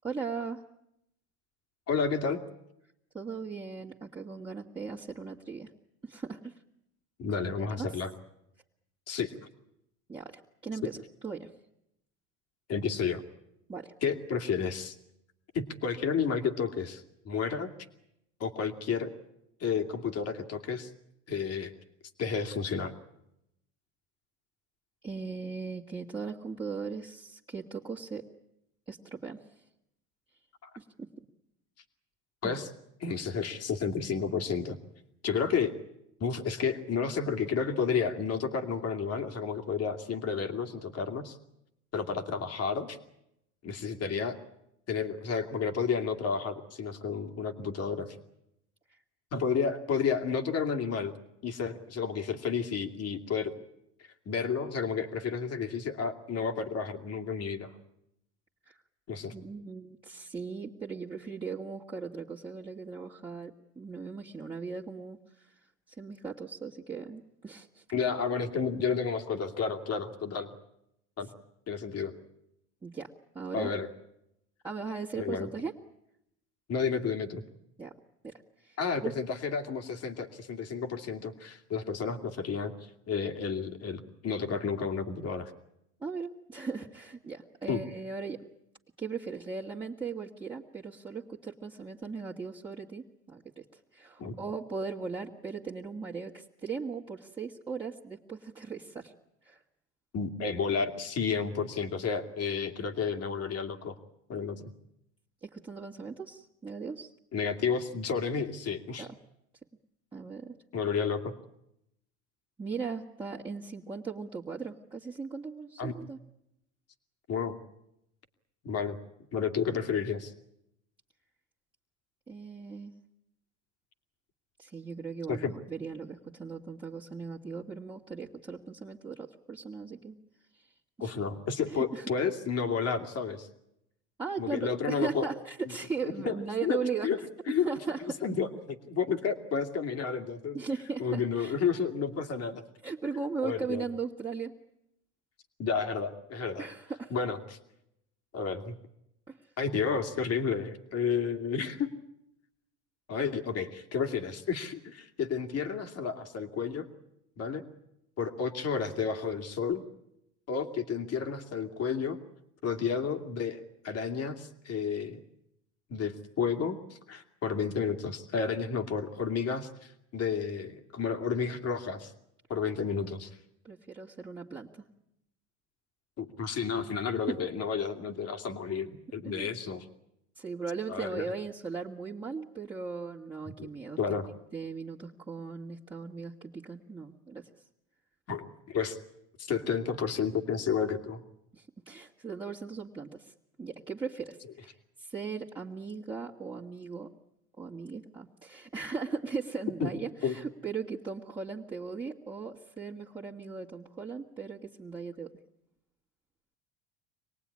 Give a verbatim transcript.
Hola, Hola, ¿qué tal? ¿todo bien? Acá con ganas de hacer una trivia. Dale, vamos a hacerla. ¿Animas? Sí, Ya, vale. ¿Quién sí, empieza? Tú o yo. empiezo yo. Vale. ¿Qué prefieres? ¿Que cualquier animal que toques muera o cualquier eh, computadora que toques eh, deje de funcionar? Eh, que todos los computadores que toco se estropean. Pues un sesenta y cinco por ciento. Yo creo que, uf, es que no lo sé porque creo que podría no tocar nunca un animal, o sea, como que podría siempre verlos sin tocarlos, pero para trabajar necesitaría tener, o sea, como que no podría no trabajar si no es con una computadora. sea, podría, podría no tocar un animal y ser, o sea, como que ser feliz y, y poder verlo. O sea, como que prefiero ese sacrificio a no voy a poder trabajar nunca en mi vida. No sé. Mm, sí, pero yo preferiría como buscar otra cosa con la que trabajar. No me imagino una vida como sin mis gatos, así que Ya, ah, bueno, es que yo no tengo mascotas, claro, claro, total. Vale, tiene sentido. ya. A Ahora, ver, ah, ¿me vas a decir el venga. porcentaje? No, dime tú, dime tú. Ya, mira. Ah, el Pref- porcentaje era como sesenta, sesenta y cinco por ciento de las personas preferían eh, el, el no tocar nunca una computadora. Ah, mira. Ya, Mm. eh, ahora yo. ¿Qué prefieres? ¿Leer la mente de cualquiera, pero solo escuchar pensamientos negativos sobre ti? Ah, qué triste. ¿O poder volar, pero tener un mareo extremo por seis horas después de aterrizar? Eh, volar cien por ciento, o sea, eh, creo que me volvería loco. Bueno, no sé. ¿Escuchando pensamientos negativos? ¿Negativos sobre mí? Sí, Ya, sí. A ver. me volvería loco. Mira, está en cincuenta punto cuatro, casi cincuenta por Ah, cincuenta. wow, vale. Vale, ¿tú qué preferirías? Eh, sí, yo creo que igual me volvería loca escuchando tanta cosa negativa, pero me gustaría escuchar los pensamientos de las otras personas, así que... Uf, no. Es que pu- puedes no volar, ¿sabes? Ah, Como que el claro. otro no lo puedo. Sí, nadie te obliga. Exacto. Puedes, ca- puedes caminar, entonces, como que no, no pasa nada. Pero ¿cómo me A voy ver, ya. caminando a Australia? Ya, es verdad, es verdad. Bueno, a ver. Ay, Dios, qué horrible. Eh, Ay, ok, ¿qué prefieres? ¿Que te entierren hasta, la- hasta el cuello, ¿vale? Por ocho horas debajo del sol, o que te entierren hasta el cuello rodeado de arañas eh, de fuego por veinte minutos? Eh, Arañas no, por hormigas de, como hormigas rojas por veinte minutos. Prefiero ser una planta. Pues sí, no, al final no creo que te, no vayas, no te vas a morir de eso. Sí, A probablemente me voy a ver, insolar muy mal, pero no, qué miedo estar claro. veinte minutos con estas hormigas que pican. No, gracias. Pues setenta por ciento piensa igual que tú. setenta por ciento son plantas. Ya, ¿qué prefieres? ¿Ser amiga o amigo o amigue ah, de Zendaya, pero que Tom Holland te odie? ¿O ser mejor amigo de Tom Holland, pero que Zendaya te odie?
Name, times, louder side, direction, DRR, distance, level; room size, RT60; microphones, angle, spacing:
voice 1, 0.0-0.6 3.1-5.7 6.0-6.6 7.8-7.9 10.1-11.0 11.2-11.5 13.7-13.9 25.0-28.2 28.9-29.4 30.8-31.1 32.4-32.6 48.9-49.0 58.7-58.8 59.3-65.5 66.0-67.8 72.8-73.1 73.3-73.7 74.6-75.7 77.8-77.9 78.2-78.3 78.6-79.1 86.0-88.4 89.0-99.1 99.4-99.6 105.4-107.1 109.0-109.2 110.1-110.5 112.6-116.2 122.3-122.9 124.6-130.2 131.0-131.1 131.7-132.1 134.2-137.1 137.5-138.2 140.5-141.6 142.8-144.5 146.6-147.1 149.3-149.4 173.6-174.7 177.3-177.4 179.2-179.5 180.4-184.0 184.5-187.5 191.5-193.3 193.6-197.1 197.6-205.3, right 5 dB, 15° right, -5 dB, 2.1 m, -38 dB
voice 2, 1.9-2.4 7.2-8.1 9.1-9.4 12.7-13.2 14.0-14.9 15.5-17.7 18.4-19.1 19.6-20.9 21.3-21.7 22.2-22.9 30.6-30.7 32.4-32.7 33.0-34.8 35.2-35.7 36.2-41.4 41.9-43.0 43.6-44.4 44.9-48.2 49.3-51.1 51.4-53.6 54.3-57.7 59.1-59.3 67.9-70.5 71.2-71.3 71.7-72.1 73.5-73.9 75.2-75.5 76.7-77.4 78.8-82.7 83.1-85.5 87.7-87.8 94.2-94.4 100.1-104.0 104.3-104.7 107.3-109.1 110.7-111.3 115.8-115.9 117.3-117.6 118.6-119.0 119.3-120.3 125.3-125.5 131.0-133.5 134.4-135.3 136.3-136.4 136.6-137.2 137.5-137.7 138.2-140.6 141.0-142.6 143.4-143.8 145.6-146.6 147.1-147.6 148.3-148.8 149.6-151.9 153.1-156.9 157.4-157.6 158.2-159.8 160.5-162.2 162.6-165.2 165.9-172.1 172.5-173.3 176.2-179.9 180.9-181.3 183.6-183.7 184.0-184.3 188.3-189.0 189.4-191.2 199.8-199.9 200.2-200.4, left 6 dB, 45° left, 6 dB, 2.6 m, -31 dB
26.0 x 18.5 x 9.9 m, 0.82 s
supercardioid pair, 95°, 34 cm